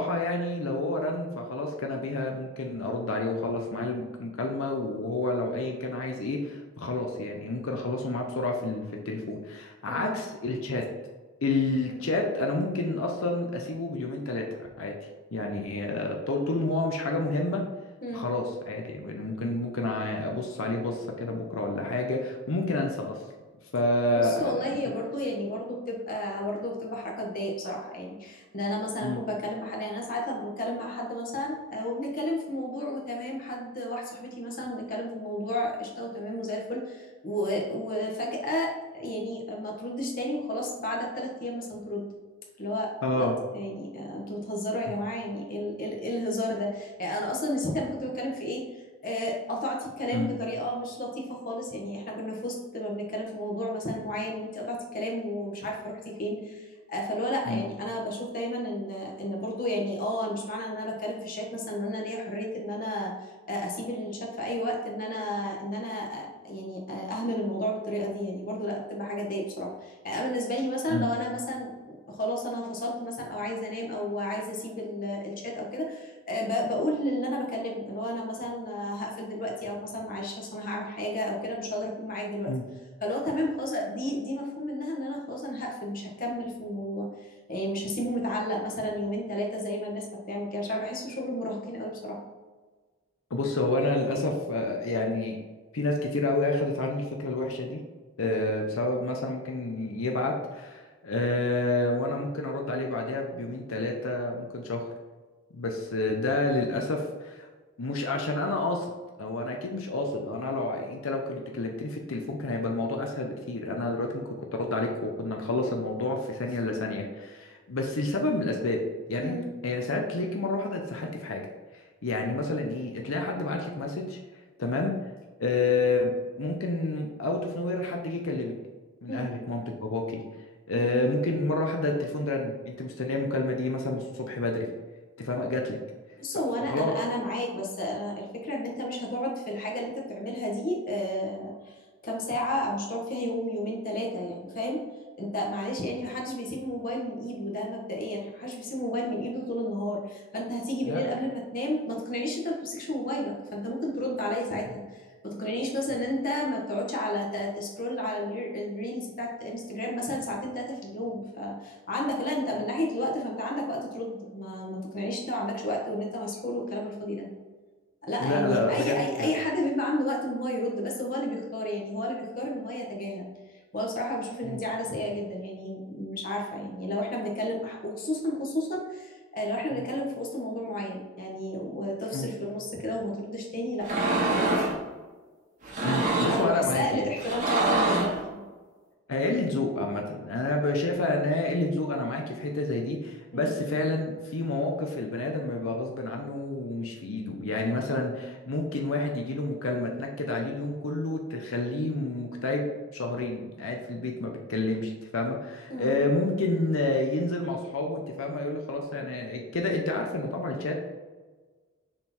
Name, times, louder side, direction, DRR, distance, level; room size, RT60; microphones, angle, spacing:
voice 1, 0.0-10.9 11.4-14.5 14.8-14.9 15.3-17.6 18.1-23.2 23.7-24.7 29.0-29.2 43.0-43.3 50.1-50.3 57.4-57.6 70.9-71.1 82.5-82.6 93.3-95.4 95.7-97.8 98.2-104.9 105.5-107.5 107.8-108.9 109.2-114.2 114.5-118.8 119.1-119.4 119.6-121.4 122.0-124.2 124.6-124.9 125.4-126.1 126.4-128.5 129.0-130.2 130.7-134.7 135.2-135.8 136.7-136.9 150.8-151.0 168.2-169.3 174.4-174.6 179.7-179.8 182.1-182.3 185.8-187.1 189.1-202.7 202.9-210.8, left 2 dB, 85° left, 2 dB, 0.8 m, -29 dB
voice 2, 24.1-42.1 42.6-43.3 43.5-82.5 83.0-92.2 98.2-98.5 119.2-119.5 129.1-129.3 130.7-130.9 136.2-144.8 145.2-167.2 168.0-173.3 173.7-184.6 186.3-188.4 193.3-193.6 205.7-206.0, left 1 dB, 45° left, -1 dB, 1.4 m, -32 dB
sound 1, 183.8-184.8 185.6-186.5 187.2-188.2, right 2 dB, 40° right, 1.4 m, -25 dB
6.6 x 3.9 x 4.4 m, 1.3 s
head